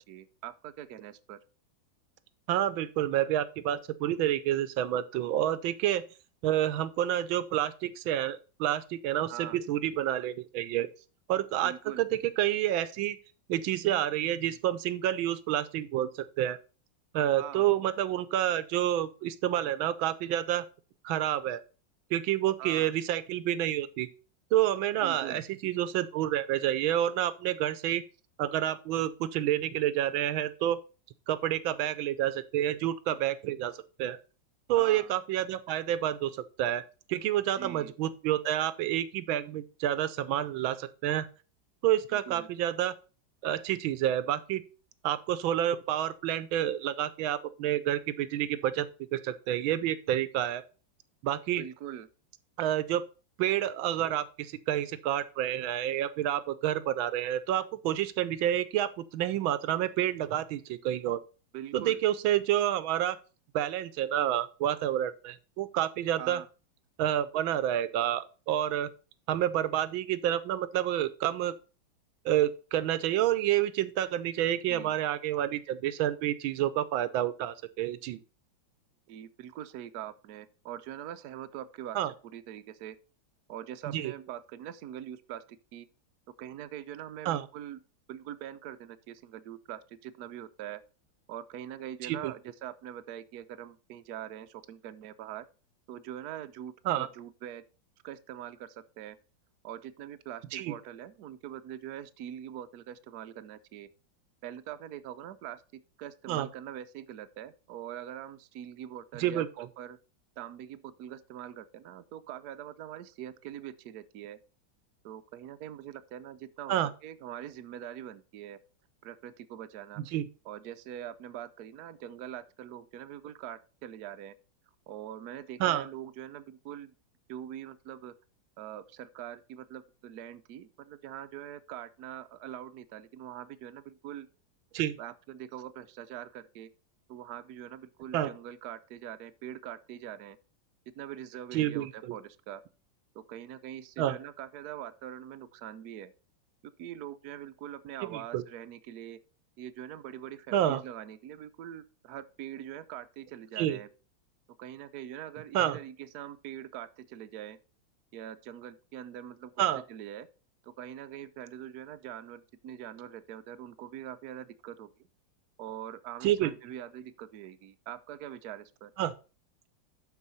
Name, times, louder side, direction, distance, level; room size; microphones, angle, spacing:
voice 1, 0.0-1.4 9.3-9.6 11.6-12.0 17.3-17.7 22.6-22.9 25.0-25.4 34.8-35.1 37.5-37.9 42.1-42.5 51.6-52.1 61.5-62.0 66.2-66.5 74.7-74.9 79.1-83.0 83.5-85.4 85.7-85.9 86.4-87.8 88.1-90.8 91.3-95.5 95.9-97.6 98.0-99.2 99.6-103.9 104.4-110.0 110.4-114.4 115.0-116.8 117.0-118.6 119.0-120.0 120.4-124.3 124.9-126.9 127.3-128.1 128.6-134.3 135.0-136.7 137.1-140.4 141.0-142.6 143.1-146.1 146.8-149.2 149.6-153.9 154.6-157.6 158.1-160.3 160.6-165.1 165.6-168.9, right 11 dB, 65° right, 1.0 m, -43 dB
voice 2, 2.5-6.0 6.4-10.9 11.3-12.1 12.4-13.2 13.5-16.6 17.1-20.6 21.0-21.6 22.1-24.1 24.5-28.0 28.4-30.8 31.3-34.2 34.7-36.8 37.1-41.3 41.8-42.9 43.4-44.6 45.0-50.6 51.2-51.6 52.6-53.0 53.4-61.2 61.7-63.2 63.5-66.4 67.0-68.9 69.3-71.5 72.2-78.2 81.9-82.1 83.9-84.1 87.3-87.5 92.0-92.3 96.9-97.1 100.5-100.7 106.3-106.5 109.2-109.5 116.7-116.9 120.0-120.2 125.6-125.9 134.7-135.0 138.1-138.3 141.5-142.1 144.0-144.2 148.0-148.4 150.5-150.8 153.6-153.8 155.5-155.8 159.6-159.8 166.2-166.5 169.0-169.1, right 12 dB, 80° right, 1.5 m, -29 dB
12.0 x 4.7 x 4.1 m
omnidirectional pair, 2.2 m